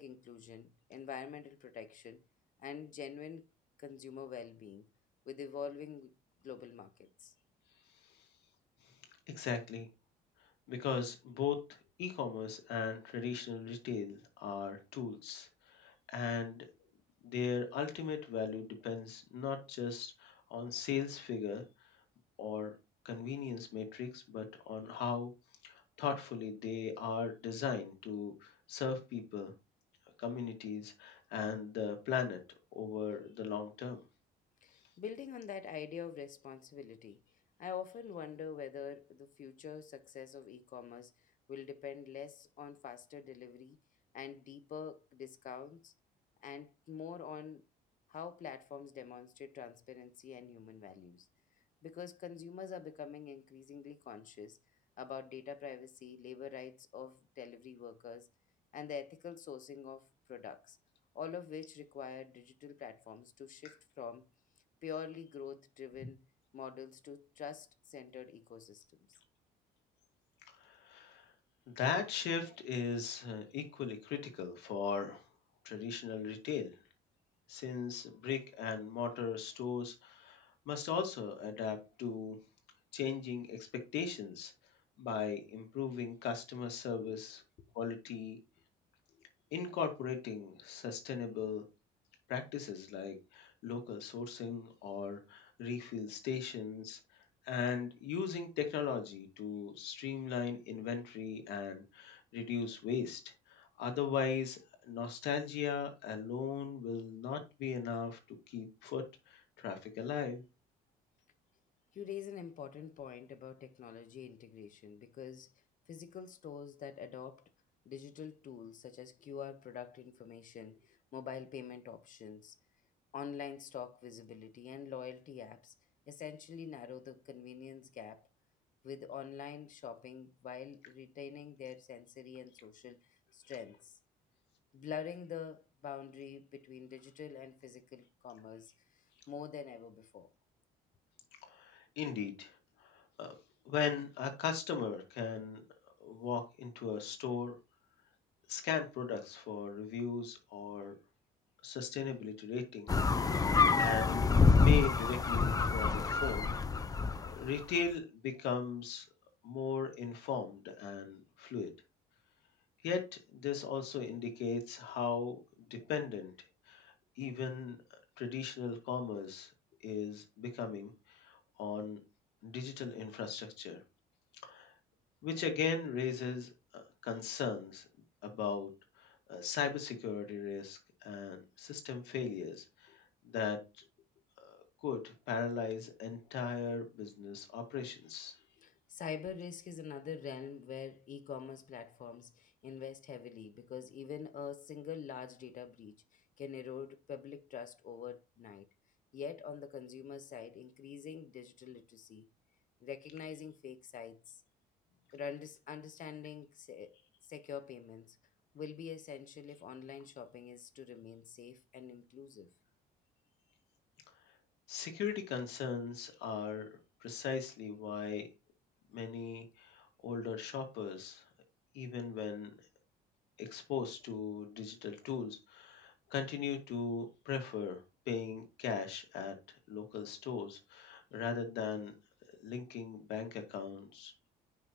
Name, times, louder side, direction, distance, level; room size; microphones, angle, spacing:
voice 1, 0.0-2.2 2.6-3.5 3.8-4.9 5.3-6.1 6.4-7.3 34.6-37.2 37.6-41.1 41.5-43.8 44.1-45.9 46.4-47.6 48.1-51.3 51.8-54.6 55.0-58.3 58.7-60.8 61.1-64.2 64.8-66.2 66.5-68.8 87.0-87.2 89.1-89.2 111.9-115.5 115.9-117.4 117.8-122.5 123.1-125.7 126.1-128.3 128.8-133.0 133.3-133.9 134.7-138.7 139.3-140.3 188.6-198.7 199.1-202.3 202.8-204.4 205.1-207.0 207.3-208.2 208.5-212.5, left 8 dB, 50° left, 1.1 m, -46 dB
voice 2, 9.3-9.9 10.7-16.6 17.2-21.6 22.4-22.7 23.0-25.3 25.6-29.5 30.2-32.4 32.7-34.0 70.6-71.3 71.7-75.2 75.6-76.8 77.5-82.4 82.9-83.7 83.9-84.5 85.0-87.4 87.7-88.4 89.5-91.6 92.3-97.0 97.4-108.2 108.5-110.4 141.4-143.3 143.6-145.6 146.0-147.6 148.5-150.9 151.6-152.9 153.2-154.3 154.7-159.1 159.4-161.7 162.8-166.3 166.7-167.8 168.2-169.5 169.8-172.0 172.4-173.8 174.4-174.7 175.2-177.9 178.2-178.7 179.0-183.8 184.4-188.3 214.7-216.7 217.0-218.3 218.9-221.2 221.7-222.5 223.4-229.3 229.7-231.9 232.4-234.1, left 7 dB, 85° left, 2.1 m, -38 dB
sound 1, 152.9-157.4, left 4 dB, 20° left, 0.6 m, -27 dB
10.0 x 5.8 x 3.0 m
cardioid pair, 110°, 17 cm